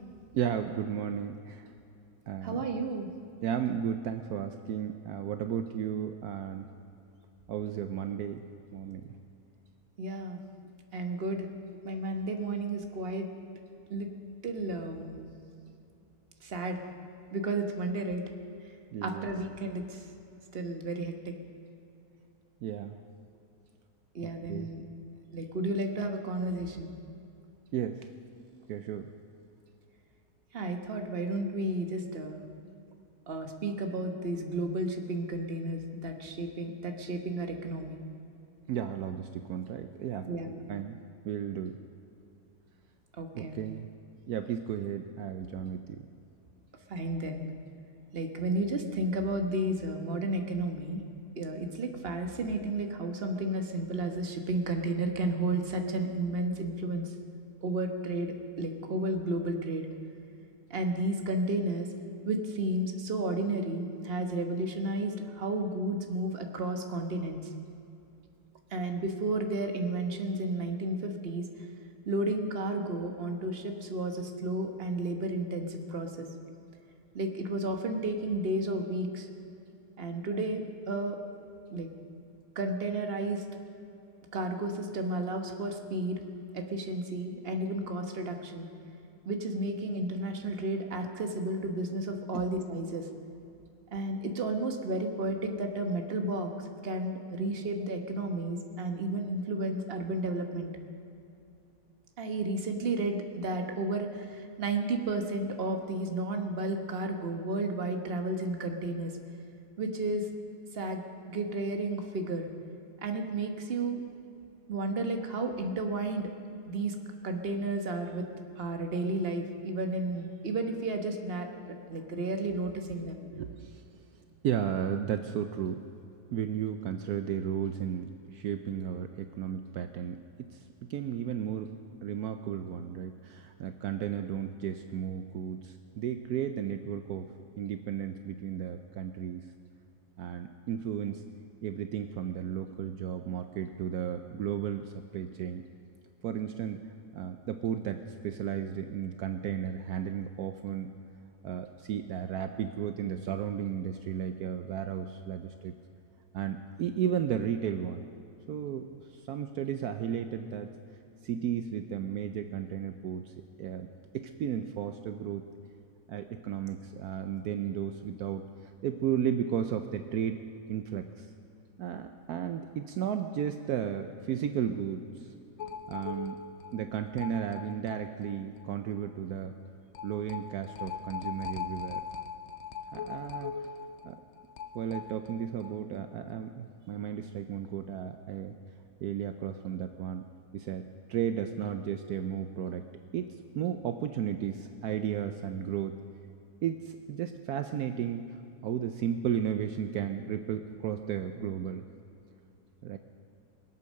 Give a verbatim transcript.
Yeah, good morning. How are Uh, you? yeah, I'm good. Thanks for asking. Uh, what about you? And how's your Monday morning? Yeah, I'm good. My Monday morning is quite little um, sad because it's Monday, right? After a Yes. weekend, it's still very hectic. Yeah. Yeah, Okay. then, like, would you like to have a conversation? Yes. Yeah, sure. Yeah, I thought, why don't we just uh, uh, speak about these global shipping containers that shaping that's shaping our economy? Yeah, logistic one, right? Yeah, Yeah. fine. We'll do it. Okay. Okay. Yeah, please go ahead. I'll join with you. Fine then. Like when you just think about these uh, modern economy, yeah, it's like fascinating like how something as simple as a shipping container can hold such an immense influence over trade, like over global trade. And these containers, which seems so ordinary, has revolutionized how goods move across continents. And before their inventions in nineteen fifties, loading cargo onto ships was a slow and labor intensive process. Like it was often taking days or weeks. And today, a like containerized cargo system allows for speed, efficiency, and even cost reduction, which is making international trade accessible to business of all the sizes. And it's almost very poetic that a metal box can reshape the economies and even influence urban development. I recently read that over ninety percent of these non bulk cargo worldwide travels in containers, which is staggering figure. And it makes you wonder like how intertwined these containers are with our daily life, even in even if we are just na- like rarely noticing them. Yeah, that's so true. When you consider their roles in shaping our economic pattern, it's became even more remarkable one, right? A container don't just move goods; they create a network of independence between the countries and influence everything from the local job market to the global supply chain. For instance, uh, the port that specialized in container handling often uh, see the rapid growth in the surrounding industry like uh, warehouse logistics and e- even the retail one. So some studies have highlighted that cities with the major container ports uh, experience faster growth uh, economics uh, than those without, they purely because of the trade influx. Uh, and it's not just the physical goods. Um, the container have indirectly contributed to the lowering cost of consumer everywhere. Uh, uh, while I talking this about, uh, uh, um, my mind is like one quote uh, I really across from that one. He said, "Trade does not just a move product; it's move opportunities, ideas, and growth." It's just fascinating how the simple innovation can ripple across the global, right?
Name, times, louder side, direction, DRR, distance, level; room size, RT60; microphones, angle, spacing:
voice 1, 0.3-1.7 2.3-2.7 3.4-6.7 7.5-8.4 8.7-9.2 18.9-19.3 22.6-23.0 24.2-24.7 27.7-28.1 28.7-29.1 38.7-40.3 40.7-41.0 41.2-41.8 43.3-43.9 44.3-46.1 92.3-92.5 123.0-124.0 124.4-125.8 126.3-130.6 130.9-131.7 132.0-139.5 140.2-141.2 141.6-145.6 146.2-146.8 147.1-150.9 151.4-155.7 156.3-158.0 158.5-160.7 161.2-163.3 163.6-163.9 164.1-165.4 166.1-170.4 170.7-171.3 171.8-175.3 175.9-176.4 176.7-179.5 180.0-182.0 182.9-183.5 184.0-184.2 184.7-188.6 189.0-190.2 190.5-192.9 193.1-196.0 196.6-198.3 198.6-201.8 202.8-203.0, right 9 dB, 75° right, 7 dB, 1.1 m, -34 dB
voice 2, 2.4-3.1 10.0-10.4 10.9-11.5 11.8-13.3 13.9-14.1 14.4-15.3 16.4-16.8 17.3-18.2 19.0-20.0 20.5-21.3 24.1-24.8 25.3-26.9 30.5-32.5 33.3-38.0 40.3-40.6 43.1-43.6 46.9-47.4 48.1-51.0 51.3-57.1 57.6-59.9 60.7-61.9 62.2-67.4 68.7-71.5 72.0-76.3 77.1-79.3 80.0-81.2 81.7-81.9 82.5-83.4 84.3-86.2 86.5-88.7 89.2-93.1 93.9-100.7 102.2-109.1 109.8-110.3 110.7-111.0 111.3-112.5 113.0-114.0 114.7-116.3 116.7-116.9 117.2-118.3 118.6-123.2, right 2 dB, 40° right, 5 dB, 1.3 m, -32 dB
sound 1, 175.6-178.3 178.6-178.7 179.0-179.1 179.9-185.7 186.0-186.1 186.3-186.4, left 7 dB, 55° left, 0.8 m, -39 dB
23.5 x 8.5 x 6.5 m, 2.7 s
omnidirectional pair, 1.7 m